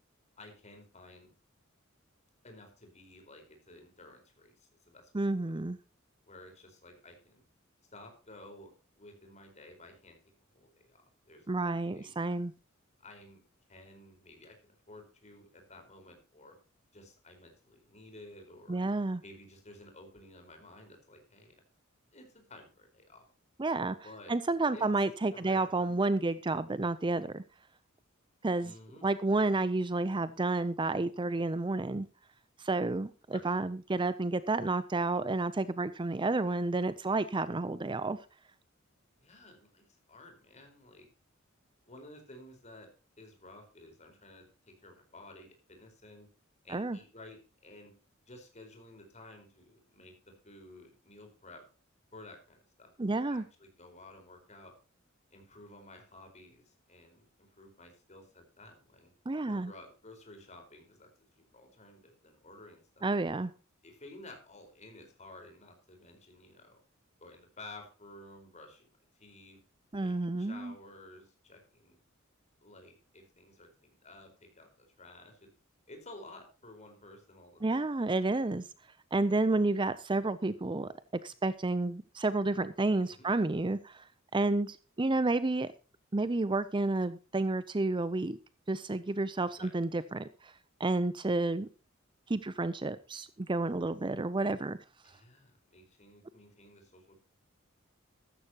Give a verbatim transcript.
I can find enough to be like it's an endurance race. Is the best way to put it. Mhm. Where it's just like I can stop, go within my day, but I can't take a whole day off. There's certain Right, days that same. I can maybe I can afford to at that moment, or just I mentally need it, or Yeah. maybe just there's an opening in my mind that's like, hey, uh, it's a time for a day off. Yeah, and But sometimes I might it's take a day off on one gig job, but not the other. 'Cause, Mhm. like, one I usually have done by eight thirty in the morning. So, if Right. I get up and get that knocked out and I take a break from the other one, then it's like having a whole day off. Yeah, and life's hard, man. Like, one of the things that is rough is I'm trying to take care of my body, get fitness in, and Sure. eat right, and just scheduling the time to make the food, meal prep for that kinda stuff, to Yeah. actually go out and work out, improve on my hobbies, and improve my skill set that way, or Yeah. go out grocery shopping 'cause that's a cheaper alternative than ordering stuff. Oh, yeah. Eh, fitting that all in is hard, and not to mention, you know, going to the bathroom, brushing my teeth, taking Mhm. showers, checking, like, if things are cleaned up, take out the trash. It's it's a lot for one person all the time. Yeah, it is, and then when you've got several people expecting several different things Mhm. from you, and, you know, maybe maybe you work in a thing or two a week just to give yourself Right. something different, and to keep your friendships going a little bit or whatever. Yeah, maintaining maintaining the social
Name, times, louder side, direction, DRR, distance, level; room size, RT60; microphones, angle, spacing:
voice 1, 0.4-1.3 2.4-5.6 6.2-7.4 7.9-8.7 9.0-10.2 10.5-12.3 13.0-13.4 13.7-16.5 16.9-18.8 19.2-21.5 22.1-23.2 24.0-24.3 24.7-24.9 25.3-26.0 28.6-29.0 33.3-33.4 39.2-41.1 41.8-42.9 43.2-46.3 46.6-47.9 48.3-51.6 52.1-52.9 53.3-54.7 55.3-59.1 59.4-63.1 63.8-66.8 67.2-68.9 69.2-69.6 70.0-72.0 72.6-75.5 75.9-77.9 82.9-83.3 89.6-89.7 95.0-97.2, left 2 dB, 35° left, 4 dB, 4.6 m, -53 dB
voice 2, 5.1-5.8 11.5-12.5 18.7-19.2 23.6-24.0 24.3-27.4 28.4-28.7 29.0-32.1 32.6-38.2 46.7-47.0 53.0-53.4 59.3-59.7 63.0-63.5 69.9-70.7 77.6-78.6 79.1-80.9 81.2-84.1 84.3-85.7 86.1-88.4 88.7-90.5 90.8-91.7 92.3-94.8, right 2 dB, 25° right, 15 dB, 0.5 m, -30 dB
14.5 x 13.5 x 2.9 m, 0.35 s
head